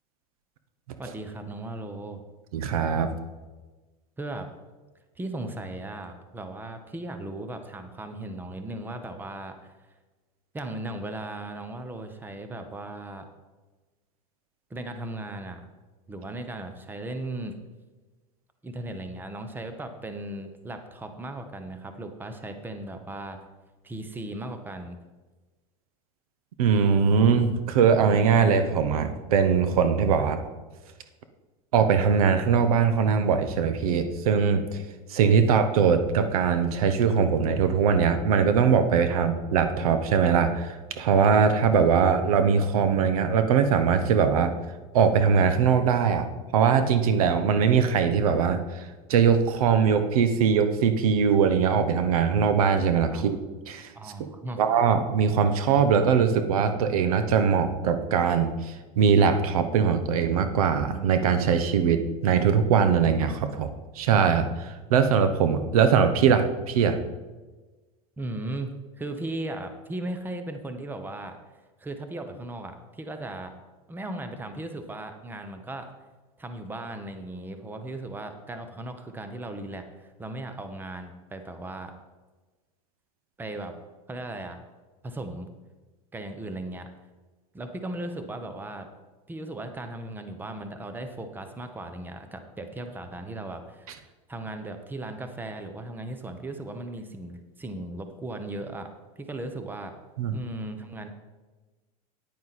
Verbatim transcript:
สวัสดีครับน้องว่าโลดีครับเพื่อแบบพี่สงสัยอะแบบว่าพี่อยากรู้แบบถามความเห็นน้องนิดนึงว่าแบบว่าอย่างอย่างเวลาน้องว่าโลใช้แบบว่าในการทำงานอะหรือว่าในการแบบใช้เล่นอินเทอร์เน็ตอะไรเงี้ยน้องใช้แบบเป็นแล็ปท็อปมากกว่ากันไหมครับหรือว่าใช้เป็นแบบว่าพีซีมากกว่ากันอืมคือเอาง่ายๆเลยผมอ่ะเป็นคนที่แบบว่าออกไปทำงานข้างนอกบ้านค่อนข้างบ่อยใช่ไหมพี่ซึ่งสิ่งที่ตอบโจทย์กับการใช้ชีวิตของผมในทุกๆวันเนี้ยมันก็ต้องบอกไปทางแล็ปท็อปใช่ไหมล่ะเพราะว่าถ้าแบบว่าเรามีคอมอะไรเงี้ยเราก็ไม่สามารถที่จะแบบว่าออกไปทำงานข้างนอกได้อ่ะเพราะว่าจริงๆแล้วมันไม่มีใครที่แบบว่าจะยกคอมยกพีซียกซีพียูอะไรเงี้ยออกไปทำงานข้างนอกบ้านใช่ไหมล่ะพี่ อ๋อก็มีความชอบแล้วก็รู้สึกว่าตัวเองน่าจะเหมาะกับการมีแล็ปท็อปเป็นของตัวเองมากกว่าในการใช้ชีวิตในทุกๆวันอะไรเงี้ยครับผมใช่ครับแล้วสำหรับผมแล้วสำหรับพี่ล่ะพี่อ่ะอืมคือพี่อ่ะพี่ไม่ค่อยเป็นคนที่แบบว่าคือถ้าพี่ออกไปข้างนอกอ่ะพี่ก็จะไม่เอางานไปทำพี่รู้สึกว่างานมันก็ทำอยู่บ้านอะไรอย่างนี้เพราะว่าพี่รู้สึกว่าการออกไปข้างนอกคือการที่เรารีแลกซ์เราไม่อยากเอางานไปแบบว่าไปแบบเขาเรียกอะไรอ่ะผสมกับอย่างอื่นอะไรเงี้ยแล้วพี่ก็ไม่รู้สึกว่าแบบว่าพี่รู้สึกว่าการทำงานอยู่บ้านมันเราได้โฟกัสมากกว่าอะไรเงี้ยกับเปรียบเทียบกับการที่เราแบบ ทำงานแบบที่ร้านกาแฟหรือว่าทำงานที่สวนพี่รู้สึกว่ามันมีสิ่งสิ่งรบกวนเยอะอะพี่ก็เลยรู้สึกว่าอืมอืมทำงาน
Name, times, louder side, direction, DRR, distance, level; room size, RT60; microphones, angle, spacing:
voice 1, 1.0-2.2 4.2-4.5 5.2-9.7 10.5-13.3 14.7-15.6 16.1-17.6 18.6-23.4 23.8-25.0 30.2-30.3 39.1-39.2 53.1-53.3 53.9-54.6 68.2-71.4 71.8-73.5 73.9-75.9 76.4-81.9 83.4-83.7 84.1-84.6 85.0-85.5 86.1-86.9 87.5-88.9 89.3-98.9 99.2-99.9 100.3-101.1, right 2 dB, 10° right, 7 dB, 0.9 m, -37 dB
voice 2, 2.5-3.1 26.6-30.4 31.7-34.8 35.1-44.5 44.9-46.3 46.5-53.4 53.7-53.9 54.6-63.7 63.9-67.0 100.2-100.4, right 6 dB, 90° right, 9 dB, 0.9 m, -21 dB
9.5 x 9.4 x 4.1 m, 1.3 s
supercardioid pair, 125°, 18 cm